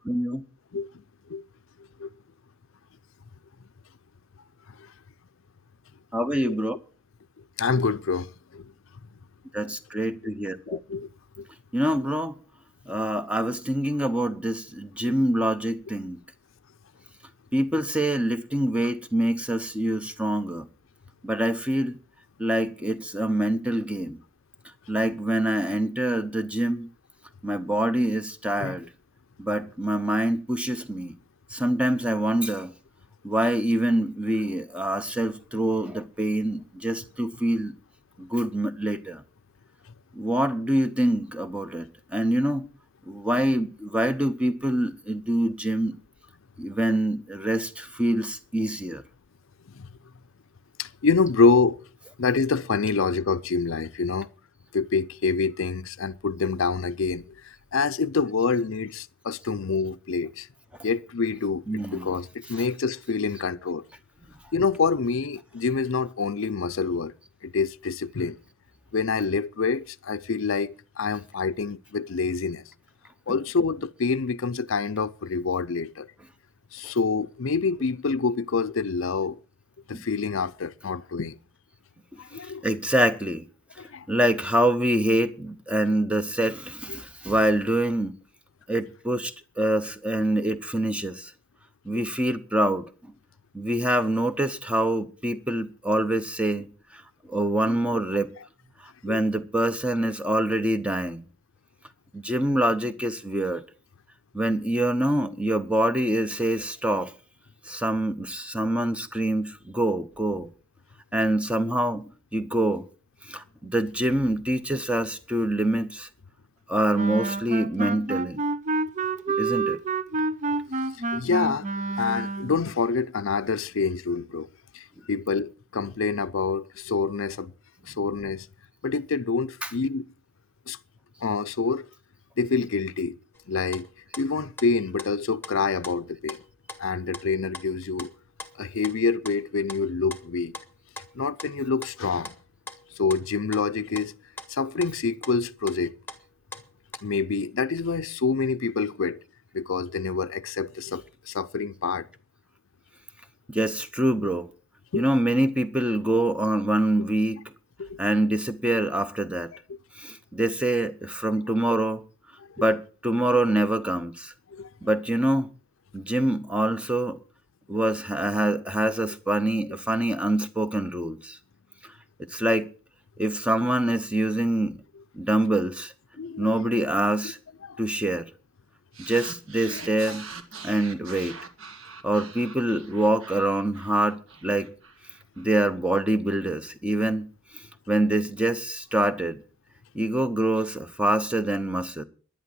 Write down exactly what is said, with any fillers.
Mhm. How are you, bro? I'm good, bro. That's great to hear that. You know, bro, uh, I was thinking about this gym logic thing. People say lifting weights makes us you stronger, but I feel like it's a mental game. Like when I enter the gym, my body is tired, but my mind pushes me. Sometimes I wonder why even we ourselves throw the pain just to feel good m- later. What do you think about it? And you know, why why do people do gym when rest feels easier? You know, bro, that is the funny logic of gym life, you know. We pick heavy things and put them down again, as if the world needs us to move plates. Yet we do it Hmm. because it makes us feel in control. You know, for me, gym is not only muscle work, it is discipline. When I lift weights, I feel like I am fighting with laziness. Also, the pain becomes a kind of reward later. So maybe people go because they love the feeling after not doing. Exactly. Like how we hate and the set while doing it pushed us and it finishes. We feel proud. We have noticed how people always say, oh, one more rep when the person is already dying. Gym logic is weird. When you know your body is, says stop, some someone screams go, go, and somehow you go. The gym teaches us to limits are mostly mentally, isn't it? Yeah, and don't forget another strange rule, bro. People complain about soreness, soreness, but if they don't feel uh, sore, they feel guilty. Like we want pain, but also cry about the pain. And the trainer gives you a heavier weight when you look weak, not when you look strong. So gym logic is suffering sequels project. Maybe that is why so many people quit because they never accept the suff- suffering part. Yes, true, bro. You know, many people go on one week and disappear after that. They say from tomorrow, but tomorrow never comes. But you know, Jim also was ha, has a funny, funny unspoken rules. It's like if someone is using dumbbells, nobody asks to share. Just they stare and wait. Or people walk around hard like they are bodybuilders, even when they just started. Ego grows faster than muscle.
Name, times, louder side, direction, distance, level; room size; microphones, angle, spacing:
voice 1, 0.0-0.4 6.1-6.8 9.5-10.8 11.7-12.4 12.9-16.2 17.5-20.7 21.2-22.0 22.4-24.2 24.9-26.9 27.4-28.8 29.4-31.1 31.5-32.7 33.2-37.7 38.2-39.2 40.1-42.6 43.1-45.9 46.6-49.0 61.7-62.1 79.9-80.0 82.6-83.4 84.1-88.1 88.7-91.3 91.8-93.1 93.5-96.7 96.9-97.0 97.3-98.3 99.0-101.2 102.1-103.6 104.3-107.1 107.6-110.5 111.1-112.0 112.3-112.8 113.2-116.1 116.7-118.4 119.3-119.8 129.6-129.7 153.5-154.5 154.9-157.4 158.0-159.5 160.0-162.0 162.6-164.3 164.8-165.5 165.9-167.2 167.7-171.4 172.3-172.7 173.2-174.8 175.1-175.9 176.4-177.4 177.8-178.3 179.0-180.3 180.6-181.4 182.0-184.7 185.4-187.3 187.5-189.4 189.9-192.0, right 1 dB, 5° right, 0.8 m, -25 dB
voice 2, 7.6-8.7 10.7-11.1 11.4-11.5 28.6-28.8 49.7-49.9 50.8-51.8 52.2-54.3 54.7-60.5 60.8-63.8 64.5-67.1 67.4-68.4 68.9-72.6 73.3-76.1 76.7-79.4 79.9-81.3 82.2-82.6 83.8-84.1 99.1-99.2 121.1-121.7 122.0-124.5 124.7-127.5 127.9-128.5 128.8-130.1 130.7-130.8 131.2-131.8 132.4-133.2 133.5-133.9 134.2-136.4 136.8-138.1 138.6-140.6 141.2-142.3 143.0-144.1 144.5-145.9 147.0-149.2 149.5-152.1 154.9-155.1 157.8-158.0 159.7-159.8 162.6-162.7 164.5-164.7 176.2-176.6 177.6-177.8 179.7-180.2, left 4 dB, 60° left, 0.5 m, -26 dB
Wind instrument woodwind instrument, 116.9-122.6, right 3 dB, 35° right, 0.7 m, -28 dB
sound 1, 133.3-133.5 133.7-146.3 146.5-147.0, left 3 dB, 10° left, 1.3 m, -42 dB
sound 2, 178.9-185.5, right 5 dB, 65° right, 1.9 m, -43 dB
11.0 x 10.5 x 7.6 m
head